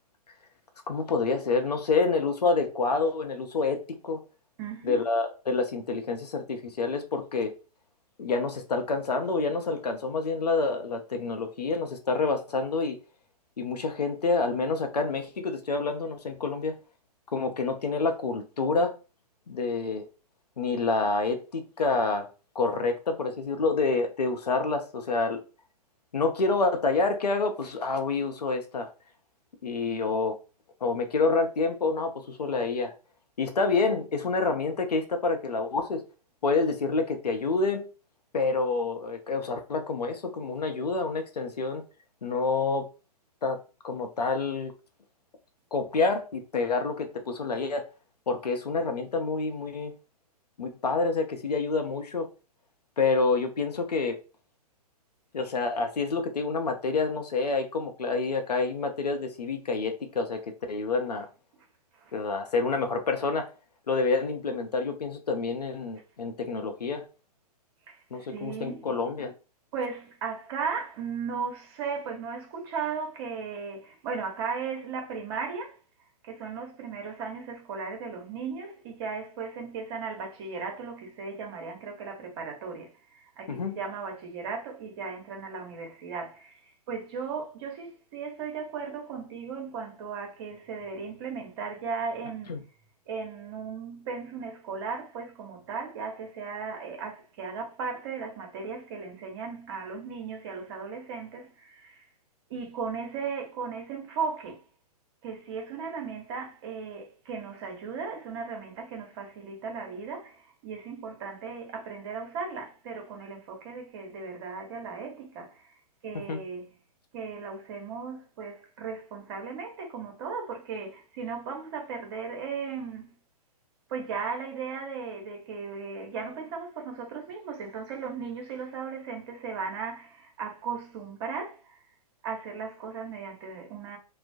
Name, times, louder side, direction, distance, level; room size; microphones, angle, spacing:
voice 1, 0.9-4.2 4.8-7.5 8.2-13.0 13.6-16.7 17.3-18.9 19.5-20.0 20.6-22.3 22.5-25.4 26.1-28.9 29.6-30.4 30.8-32.9 33.4-36.0 36.4-37.8 38.3-41.8 42.2-42.9 43.4-43.6 43.8-44.7 45.7-47.9 48.3-49.9 50.6-52.3 53.0-54.2 55.3-61.3 62.1-63.5 63.9-67.0 68.1-69.3 83.5-83.8 92.5-92.6 116.3-116.4, left 3 dB, 80° left, 0.6 m, -28 dB
voice 2, 4.6-5.0 61.9-62.1 67.9-68.8 69.7-75.8 76.2-86.6 86.9-92.5 93.1-102.0 102.5-104.6 105.2-115.7 116.0-116.7 117.1-123.2 123.9-131.8 132.2-134.0, right 5 dB, 40° right, 0.8 m, -36 dB
2.3 x 2.1 x 2.6 m
figure-of-eight pair, 120°, 20 cm